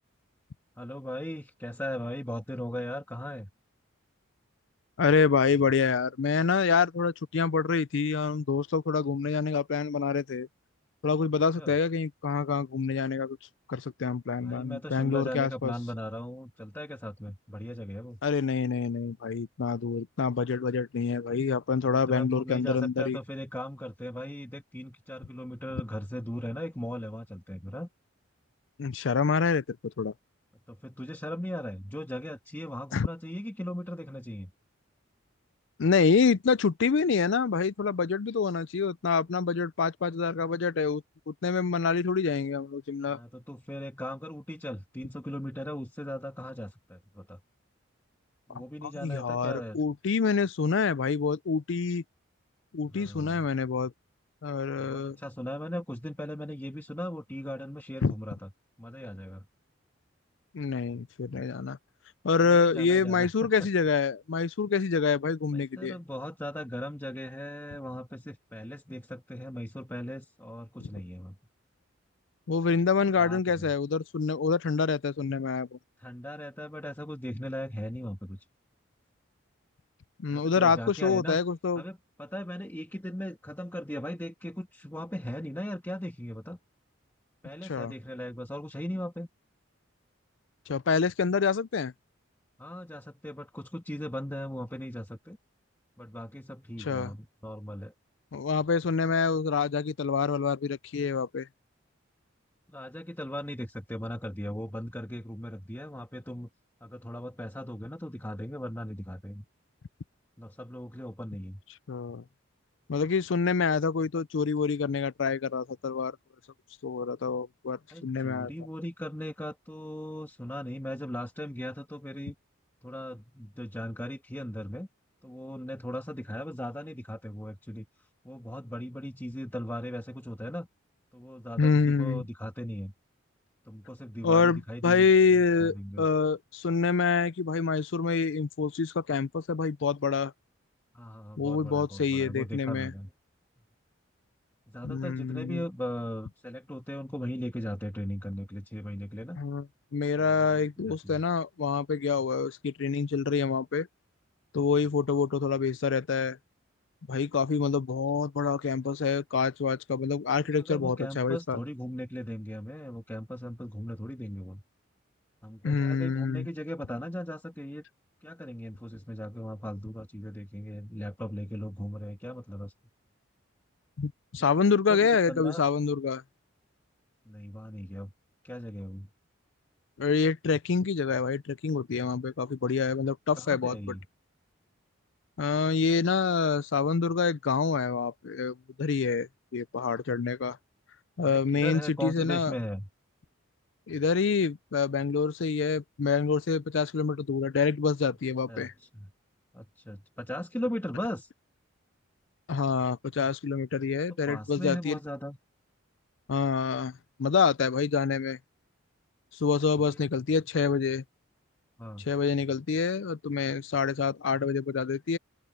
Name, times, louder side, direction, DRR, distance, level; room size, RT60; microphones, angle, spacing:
voice 1, 0.8-3.5 11.6-11.7 14.4-18.2 22.1-27.9 30.7-34.5 43.1-47.4 48.5-49.8 52.9-53.5 54.8-58.5 58.8-59.5 62.4-63.7 65.5-71.4 73.2-73.7 76.0-78.4 80.3-81.4 81.7-86.6 87.4-89.3 92.6-95.4 96.0-97.9 102.7-106.5 106.8-109.5 110.4-111.6 117.9-122.3 122.8-124.9 125.2-130.7 131.1-132.9 133.6-135.1 135.6-136.1 140.9-143.1 144.7-149.4 150.2-151.2 160.4-164.6 165.4-167.8 168.2-172.7 174.4-174.5 174.9-175.6 177.2-178.1 178.4-179.1 183.4-184.0 191.2-192.9 198.5-199.1 199.5-201.3 204.1-205.4 209.8-210.0 211.8-212.1, equal, 10° left, 1.6 m, -38 dB
voice 2, 5.0-10.5 11.0-13.4 13.7-15.7 18.2-23.2 28.8-30.1 32.9-33.1 35.8-43.2 48.8-52.0 52.7-53.9 54.4-55.2 58.0-58.1 60.5-61.8 62.2-66.0 70.8-70.9 72.5-75.8 80.2-81.8 87.7-87.9 90.7-91.9 96.8-97.1 98.3-101.5 111.9-112.2 112.9-116.2 116.8-118.5 131.6-132.2 134.2-140.3 141.4-142.9 144.8-145.6 149.4-149.6 149.9-153.9 154.5-156.4 157.1-161.6 165.6-166.5 174.0-176.2 180.0-183.8 185.4-190.6 191.2-192.5 193.9-198.7 202.5-205.0 206.3-206.9 207.2-208.4 209.4-211.0 212.1-215.2, left 5 dB, 65° left, 0.4 m, -27 dB
open air
head